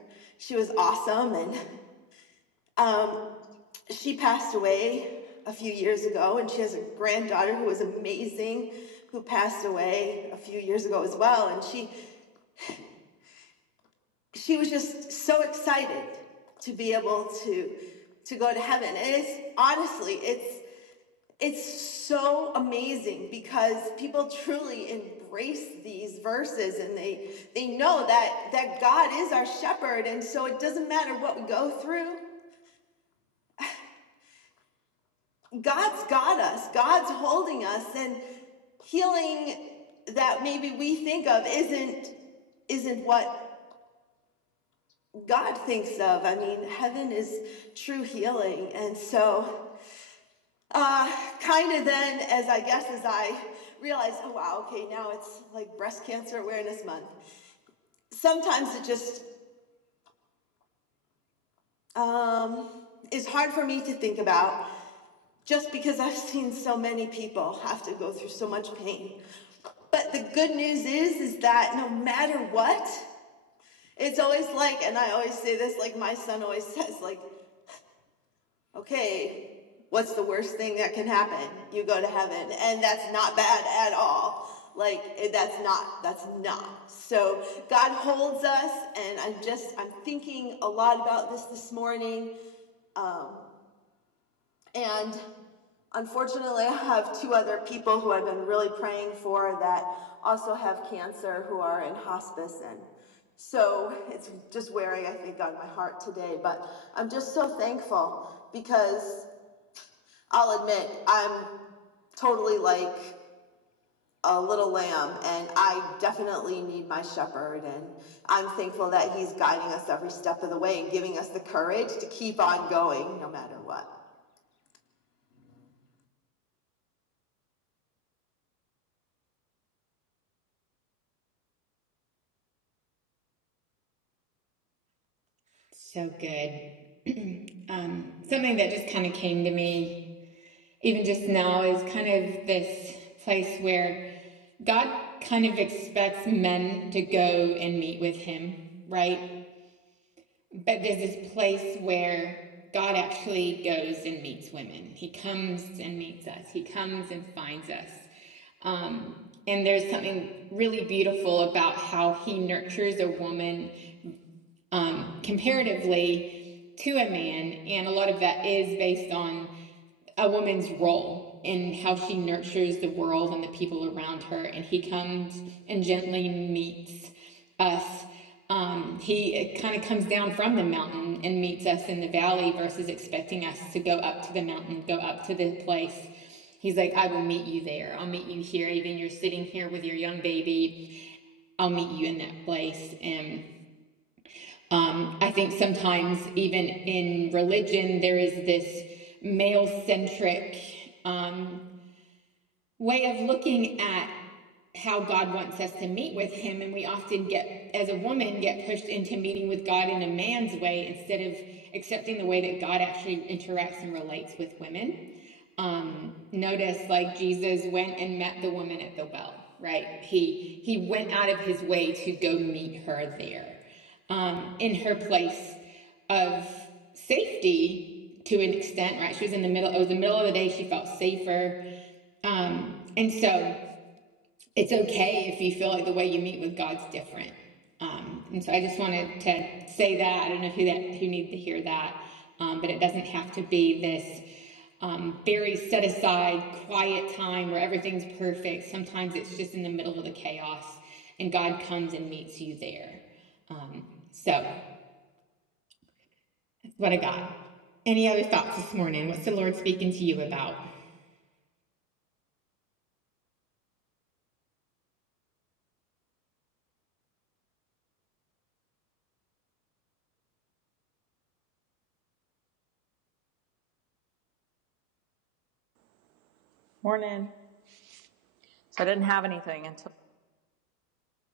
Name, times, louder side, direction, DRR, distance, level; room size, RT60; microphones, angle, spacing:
voice 1, 0.2-1.7 2.8-3.2 3.9-5.1 5.5-12.0 12.6-12.8 14.3-16.0 16.6-17.7 18.3-20.4 21.4-32.2 33.6-33.8 35.5-38.2 38.9-39.5 40.1-41.9 42.7-43.3 45.1-50.1 50.7-55.2 55.5-57.1 58.2-59.2 61.9-62.7 63.1-64.8 65.5-69.5 69.9-73.0 74.0-77.2 77.7-77.8 78.7-79.4 79.9-84.3 84.7-86.6 87.0-92.3 93.0-93.4 94.7-95.3 95.9-102.8 103.5-108.1 108.5-109.0 109.8-109.9 110.3-111.5 112.2-113.1 114.2-117.9 118.3-123.8, left 6 dB, 70° left, 3 dB, 3.6 m, -28 dB
voice 2, 135.8-136.6 137.1-137.4 137.7-139.9 140.8-144.2 144.6-148.6 148.9-149.2 150.5-152.4 152.7-159.1 159.5-164.2 164.7-166.5 166.8-169.7 170.2-191.2 191.6-193.4 194.2-201.6 202.8-204.1 204.7-207.5 207.7-215.0 215.2-226.7 227.0-227.8 228.3-231.9 232.2-233.6 234.6-237.3 237.8-253.0 253.5-253.9 254.2-254.5 256.8-257.2 257.9-260.8, right 5 dB, 15° right, 4 dB, 2.5 m, -29 dB
voice 3, 276.8-277.3 277.7-278.1 278.7-279.9, right 12 dB, 60° right, 13 dB, 1.2 m, -29 dB
27.0 x 26.5 x 4.8 m, 1.3 s
hypercardioid pair, 105°, 49 cm